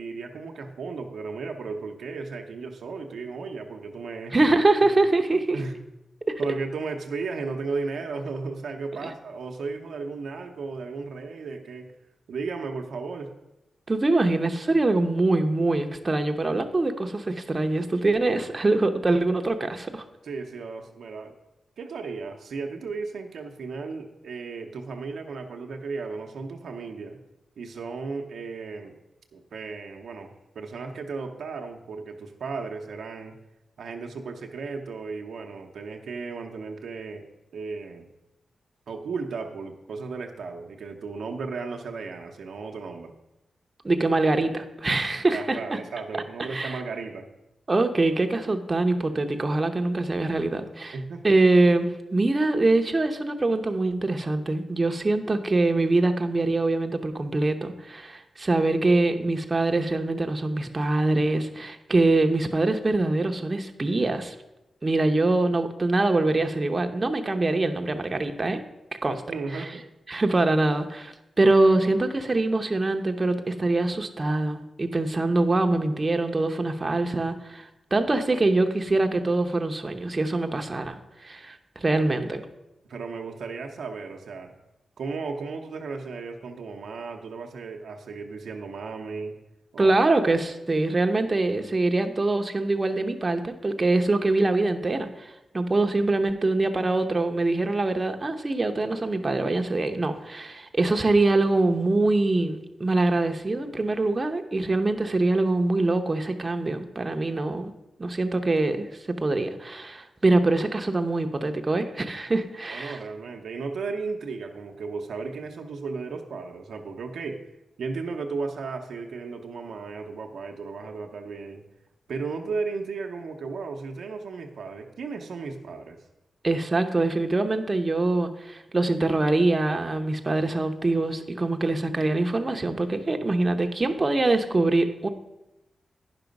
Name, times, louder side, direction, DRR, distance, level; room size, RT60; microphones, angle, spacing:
voice 1, 0.0-4.4 5.5-5.8 6.4-11.9 12.3-13.3 20.2-21.3 21.8-27.2 27.6-28.9 29.3-33.3 33.8-37.3 37.5-38.1 38.9-43.1 45.3-47.3 50.9-51.2 69.3-69.8 82.8-84.6 85.0-89.3 89.7-90.1 112.7-117.4 117.8-121.6 122.1-126.0, right 4 dB, 80° right, 3 dB, 0.8 m, -35 dB
voice 2, 4.3-5.6 6.3-6.4 9.0-9.1 13.9-20.0 43.8-45.8 46.5-46.8 47.7-51.0 51.2-64.3 64.8-68.6 69.0-69.2 69.5-69.7 70.1-81.0 81.2-81.6 81.8-82.4 89.8-107.7 108.0-113.0 126.4-135.1, right 2 dB, 35° right, 6 dB, 0.9 m, -24 dB
9.8 x 5.9 x 5.3 m, 0.95 s
cardioid pair, 55°, 0 cm